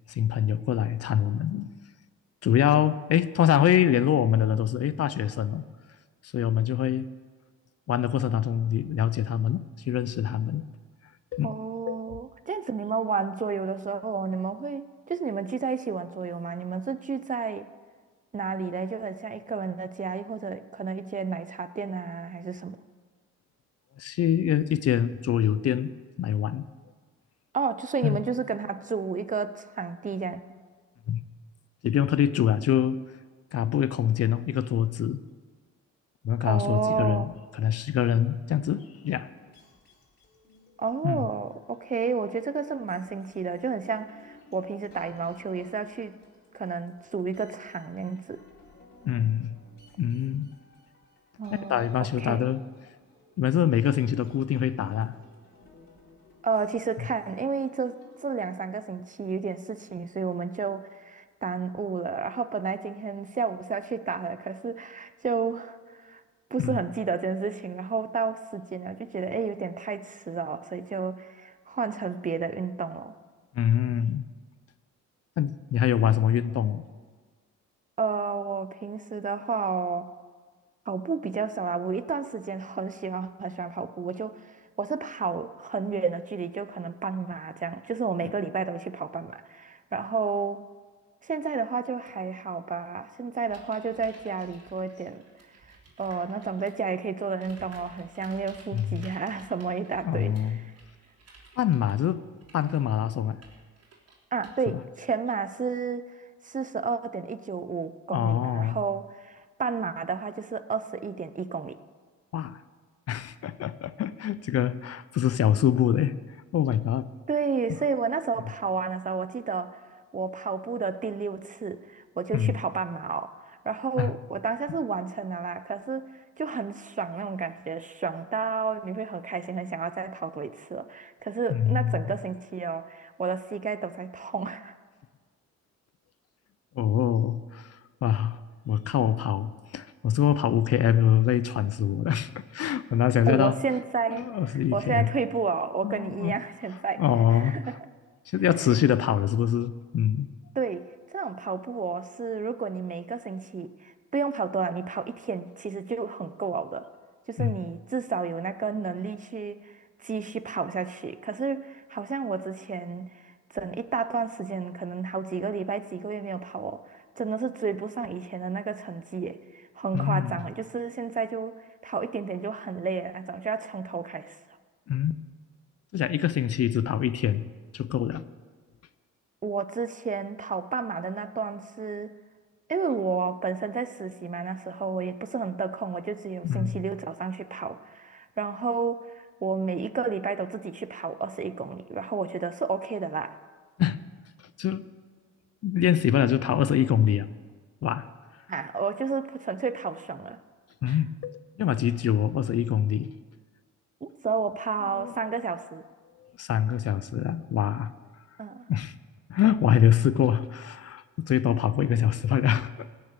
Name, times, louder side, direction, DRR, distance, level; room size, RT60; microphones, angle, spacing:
voice 1, 0.1-1.7 2.4-5.7 6.2-7.1 7.9-10.7 11.3-11.5 11.9-12.0 24.0-25.9 26.2-26.7 28.0-28.2 31.1-31.2 31.8-33.0 33.5-35.2 36.2-37.3 37.5-39.3 41.0-41.3 49.0-49.6 50.0-50.5 51.7-52.6 53.4-55.2 66.6-66.8 73.5-74.3 75.4-76.8 88.2-88.3 98.7-99.1 100.0-100.6 101.6-102.2 102.5-103.4 104.7-104.8 108.1-108.8 112.3-112.6 113.1-116.1 116.5-117.1 122.3-122.6 124.0-124.1 131.5-132.1 136.7-138.4 138.7-143.5 144.1-145.1 145.8-146.4 147.0-147.6 148.3-150.3 157.4-157.6 169.9-170.4 174.9-175.2 175.9-177.5 177.7-178.2 186.4-186.8 193.8-194.0 194.6-194.8 195.6-197.3 197.8-198.1 200.8-203.1 205.0-205.1 206.2-207.9 208.7-208.9 209.3-212.9, left 10 dB, 55° left, 15 dB, 0.6 m, -25 dB
voice 2, 11.4-17.7 18.3-22.8 27.5-30.4 36.4-37.3 40.8-46.1 46.5-48.4 51.4-51.9 52.2-52.5 56.4-66.2 66.5-73.1 78.0-80.1 80.9-90.6 91.2-95.2 96.0-100.3 100.6-100.7 104.3-111.8 117.3-119.8 120.1-126.1 126.4-134.7 143.3-144.2 144.7-147.0 147.3-147.7 150.6-150.8 151.1-156.9 157.3-171.5 171.8-174.4 179.4-182.1 182.7-193.4 198.5-200.4 200.8-201.0 204.0-205.8 208.4-208.7, right 5 dB, 25° right, 13 dB, 0.7 m, -31 dB
sound 1, 38.5-58.2, left 3 dB, 35° left, 3.9 m, -57 dB
sound 2, 93.5-96.9 97.3-104.5, right 3 dB, 55° right, 3.6 m, -54 dB
16.5 x 6.7 x 8.1 m, 1.5 s
cardioid pair, 90°, 30 cm